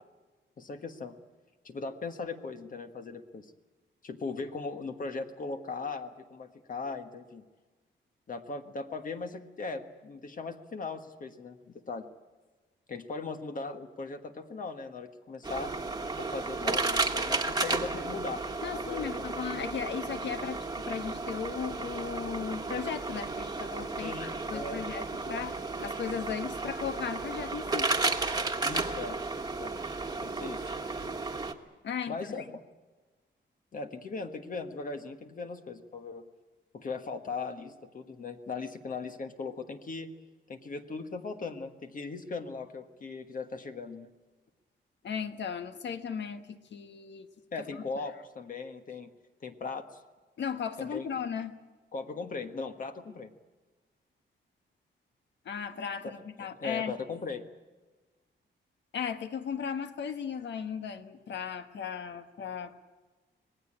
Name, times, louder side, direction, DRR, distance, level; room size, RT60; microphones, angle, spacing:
voice 1, 0.6-1.2 1.6-3.5 4.0-7.4 8.3-12.1 12.9-15.7 16.2-18.4 18.7-19.4 24.0-24.9 28.6-29.2 29.5-29.7 30.2-30.6 32.1-32.6 33.7-36.3 36.7-40.1 40.5-44.1 47.5-49.1 49.4-50.0 50.8-51.1 51.9-53.3 56.0-56.1 56.4-57.4, left 4 dB, 45° left, 7 dB, 1.4 m, -38 dB
sound 1, 15.4-31.5, right 3 dB, 20° right, 1.5 m, -33 dB
voice 2, 18.6-27.9 31.0-31.1 31.8-32.2 45.0-47.3 47.8-47.9 50.4-51.5 55.4-56.9 58.9-62.8, left 7 dB, 65° left, 8 dB, 1.5 m, -36 dB
25.5 x 19.0 x 8.8 m, 1.3 s
wide cardioid pair, 140°, 20 cm